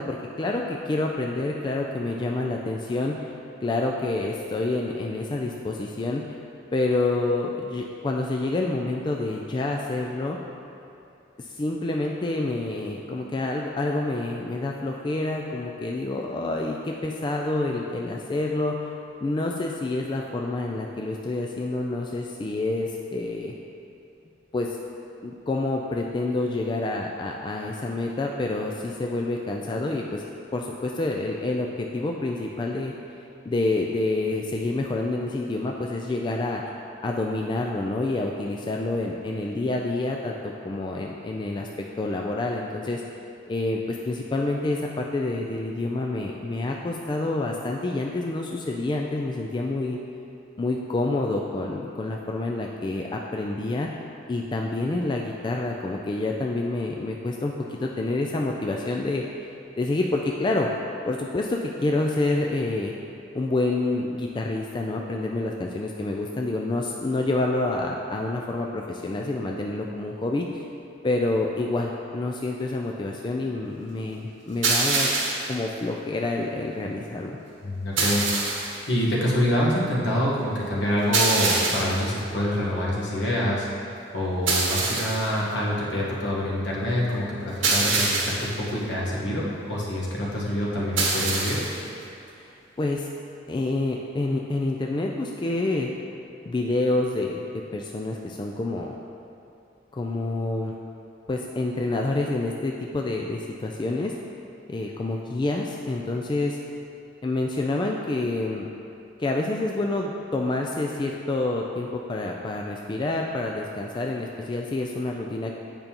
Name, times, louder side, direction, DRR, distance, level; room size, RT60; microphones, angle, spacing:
voice 1, 0.0-3.3 3.6-6.2 6.7-10.4 11.4-18.9 19.2-23.5 24.5-24.8 25.2-30.2 30.5-32.9 33.5-36.7 37.0-41.7 42.0-43.0 43.5-50.0 50.6-53.9 54.3-59.2 59.8-60.7 61.0-62.9 63.3-70.6 71.0-75.1 75.5-77.4 92.4-93.1 93.5-95.9 96.5-97.4 97.7-99.0 99.9-100.7 101.3-104.1 104.7-106.6 107.2-108.7 109.2-115.6, left 2 dB, 25° left, 0 dB, 0.3 m, -28 dB
sound 1, 74.6-75.6 78.0-78.8 81.1-82.1 84.5-85.3 87.6-88.6 91.0-91.8, right 3 dB, 85° right, 1.0 m, -24 dB
voice 2, 77.6-83.7 84.1-91.6, left 1 dB, 70° left, -5 dB, 1.3 m, -26 dB
8.8 x 5.3 x 2.9 m, 2.7 s
head